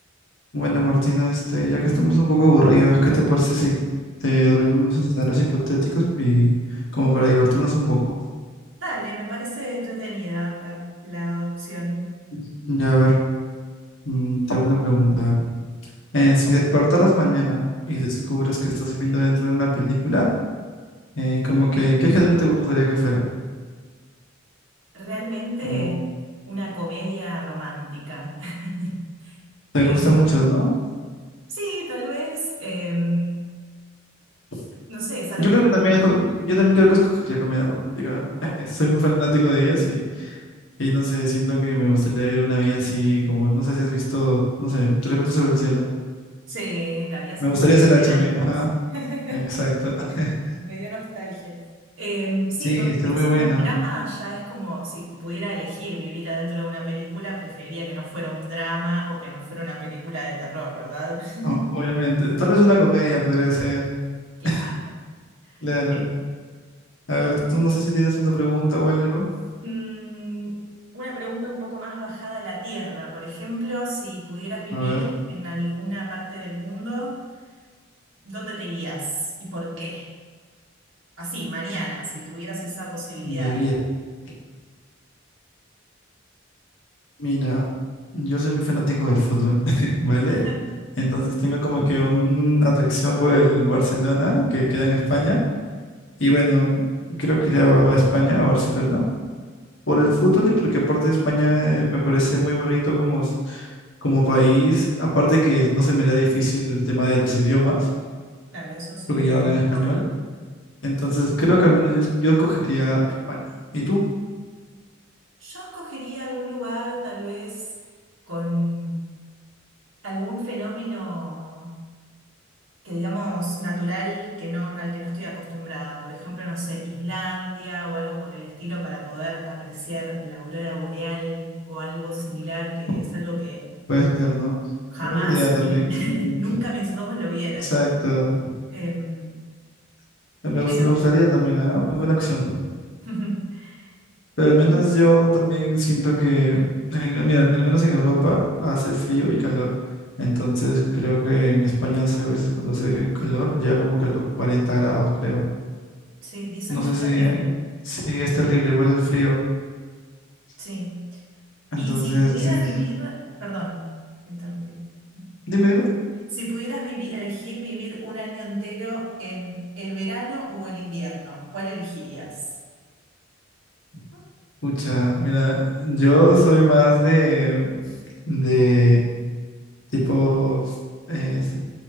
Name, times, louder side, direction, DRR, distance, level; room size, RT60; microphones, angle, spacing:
voice 1, 0.5-3.7 4.2-6.5 6.9-8.2 12.3-13.2 14.0-15.4 16.1-20.2 21.1-23.3 25.6-25.9 29.7-30.7 35.4-40.3 40.8-45.8 47.4-48.7 49.3-50.3 52.6-53.6 61.4-63.9 64.4-64.6 65.6-66.0 67.1-69.2 74.7-75.1 83.2-83.7 87.2-87.6 88.1-90.4 91.0-95.4 96.2-96.8 97.2-99.0 99.9-103.6 104.0-107.9 109.1-110.0 110.8-113.0 113.7-114.0 133.9-134.5 135.0-136.4 137.7-138.5 140.4-142.5 144.4-146.6 146.9-149.7 150.2-155.5 156.7-157.4 157.8-159.4 161.7-162.7 165.5-165.9 174.6-177.8 178.3-179.0 179.9-180.7 181.1-181.6, equal, 80° left, -4 dB, 1.6 m, -20 dB
voice 2, 8.8-12.2 24.9-26.1 26.5-29.4 29.8-30.2 31.5-33.5 34.9-35.7 46.5-48.6 48.9-49.6 50.6-51.6 52.0-61.6 64.4-64.7 65.5-65.6 65.9-66.0 69.6-77.2 78.2-80.1 81.2-83.6 90.3-90.6 108.5-110.1 115.4-117.6 118.3-119.2 120.0-121.9 122.8-133.7 134.9-137.7 138.7-139.4 140.7-141.0 143.0-143.9 144.6-144.8 156.2-157.6 160.6-161.2 161.8-164.0 164.3-164.9 165.1-165.3 166.3-172.4, right 1 dB, 85° right, -6 dB, 1.8 m, -31 dB
7.3 x 4.3 x 3.2 m, 1.5 s
head